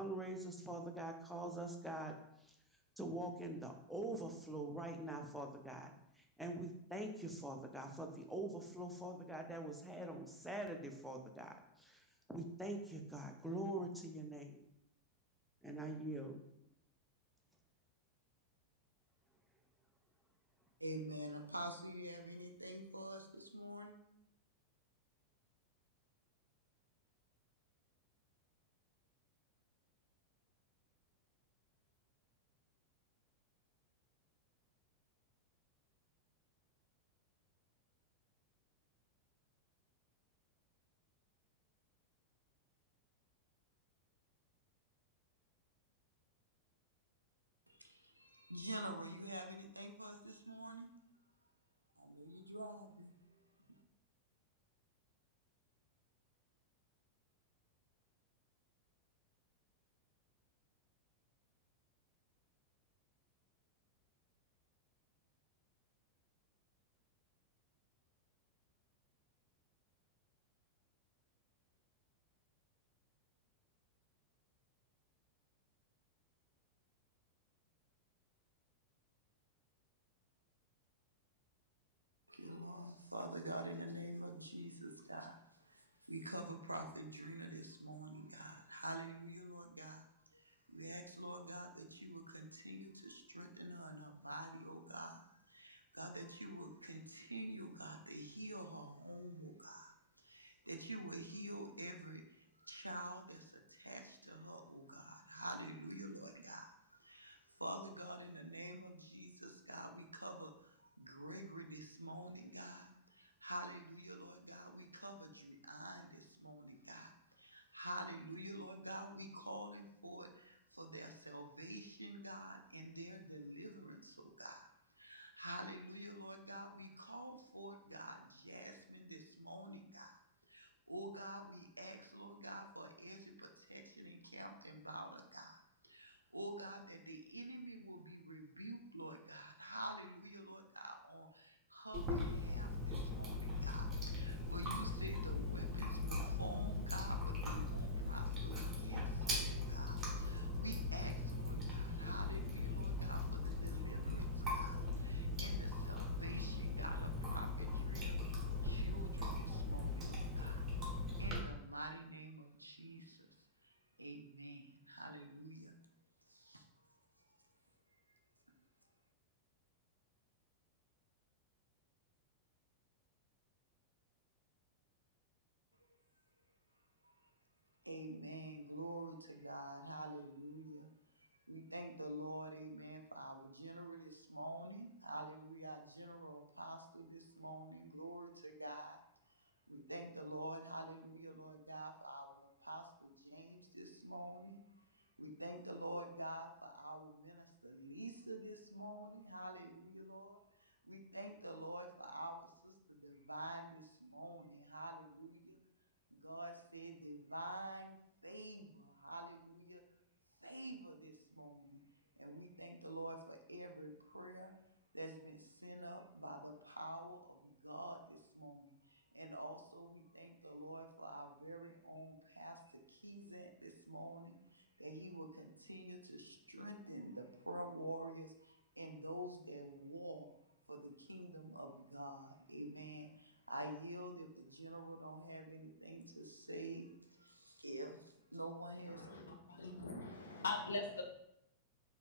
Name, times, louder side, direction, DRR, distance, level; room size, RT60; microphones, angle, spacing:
voice 1, 0.0-2.1 3.0-5.9 6.4-12.0 12.3-14.6 15.6-16.4, right 1 dB, ahead, 2 dB, 0.5 m, -44 dB
voice 2, 20.8-23.9 47.7-50.9 52.0-53.4 53.7-53.8 82.3-90.1 90.3-130.2 130.5-165.8 166.3-166.7 167.3-167.4 177.0-177.1 177.8-180.9 181.2-189.0 189.4-194.6 194.9-205.6 206.1-208.0 208.2-209.8 210.4-211.8 212.2-214.5 214.9-230.3 230.7-239.1, right 1 dB, 85° right, 4 dB, 0.3 m, -49 dB
Chewing mastication, 141.9-161.4, left 2 dB, 25° right, 1.0 m, -39 dB
voice 3, 238.9-241.0, left 3 dB, 70° left, 4 dB, 0.5 m, -42 dB
4.0 x 2.7 x 2.3 m, 0.77 s
figure-of-eight pair, 90°, 0 cm